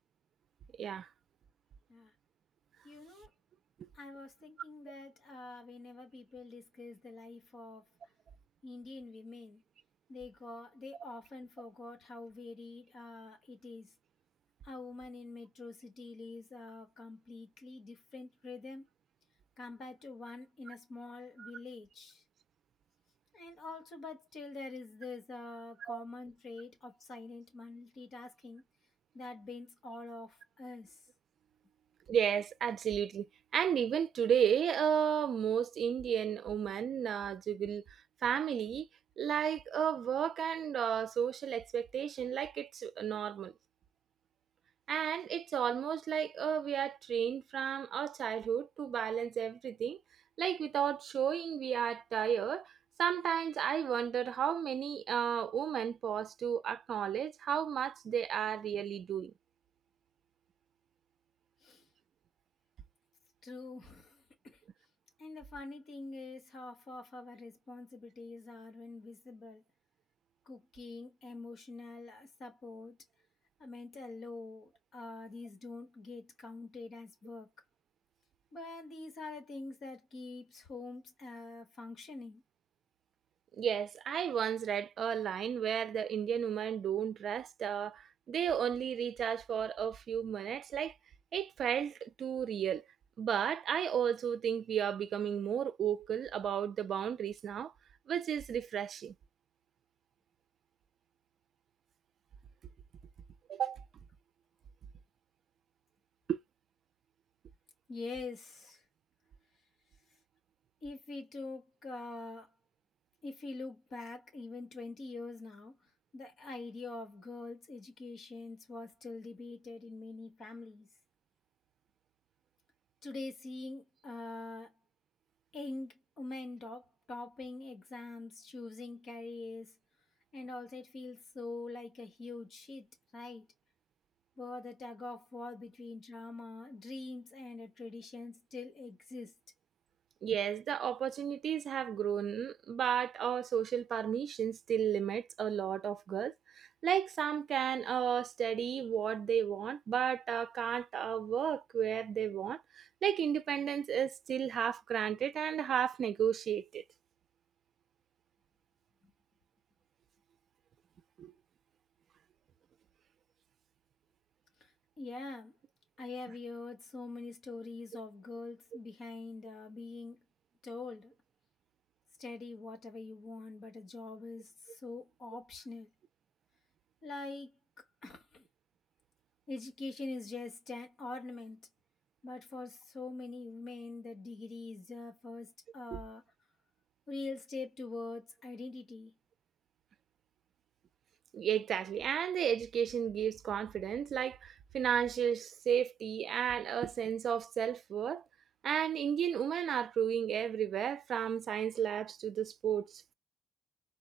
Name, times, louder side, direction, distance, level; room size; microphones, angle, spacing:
voice 1, 0.8-1.1 21.4-21.5 25.9-26.0 32.1-33.3 33.5-37.8 38.2-38.9 39.2-43.5 44.9-50.0 50.4-52.7 53.0-59.3 83.6-90.9 91.3-92.8 93.2-97.7 98.1-99.1 103.5-103.8 106.3-106.4 140.2-156.8 161.2-161.3 185.9-186.0 191.3-198.2 198.6-203.1, right 8 dB, 60° right, 0.5 m, -33 dB
voice 2, 2.8-3.3 3.9-7.9 8.6-9.6 10.1-13.9 14.6-18.9 19.6-22.2 23.3-28.6 29.1-30.9 61.6-61.8 63.4-64.6 65.2-69.6 70.5-73.0 73.6-77.5 78.5-82.4 107.9-108.8 110.8-112.5 113.2-115.8 116.1-120.9 123.0-124.7 125.5-129.7 130.3-133.5 134.4-139.3 159.0-159.1 165.0-165.5 166.0-170.2 170.6-171.1 172.2-175.9 177.0-177.5 178.0-178.5 179.5-181.6 182.2-186.2 187.1-189.1, left 3 dB, 55° left, 1.9 m, -45 dB
4.4 x 2.3 x 4.2 m
cardioid pair, 90°, 0 cm